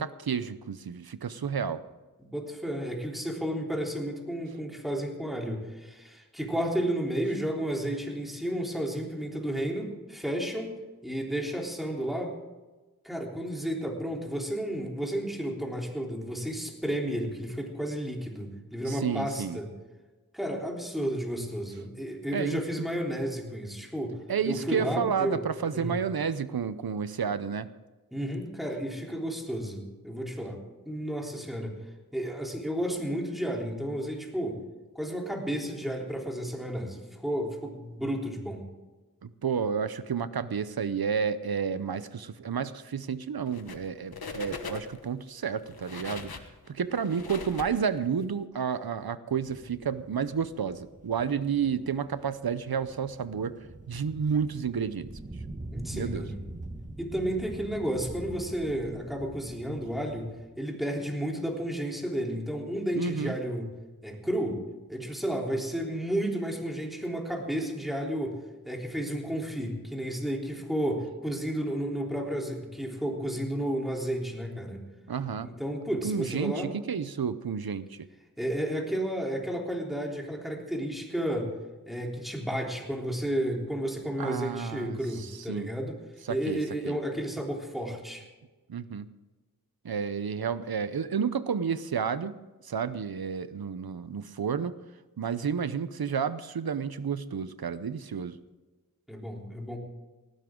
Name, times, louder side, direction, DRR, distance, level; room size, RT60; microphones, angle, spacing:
voice 1, 0.0-1.8 18.8-19.6 22.3-22.9 24.3-27.7 39.2-46.3 46.7-53.5 53.9-55.1 55.9-56.2 63.0-63.3 75.1-75.5 76.0-78.1 84.2-85.7 86.3-86.6 86.8-87.0 88.7-89.1 89.8-92.3 92.6-94.7 95.2-98.4, right 6 dB, 85° right, 14 dB, 0.8 m, -31 dB
voice 2, 2.2-12.3 13.0-19.7 20.3-24.2 24.5-25.4 25.7-26.0 28.1-31.8 32.1-34.6 35.0-38.7 55.7-56.4 57.0-60.3 60.6-63.7 64.0-64.6 64.9-74.9 75.4-76.8 78.4-81.5 81.9-86.0 86.3-88.2 99.1-99.8, equal, ahead, 0 dB, 3.4 m, -32 dB
sound 1, 43.5-43.9 44.1-45.1 45.6-48.3, left 4 dB, 85° left, 1.3 m, -41 dB
sound 2, 49.5-60.5, right 2 dB, 20° right, 1.4 m, -44 dB
18.5 x 15.5 x 3.8 m, 1.2 s
wide cardioid pair, 55°, 36 cm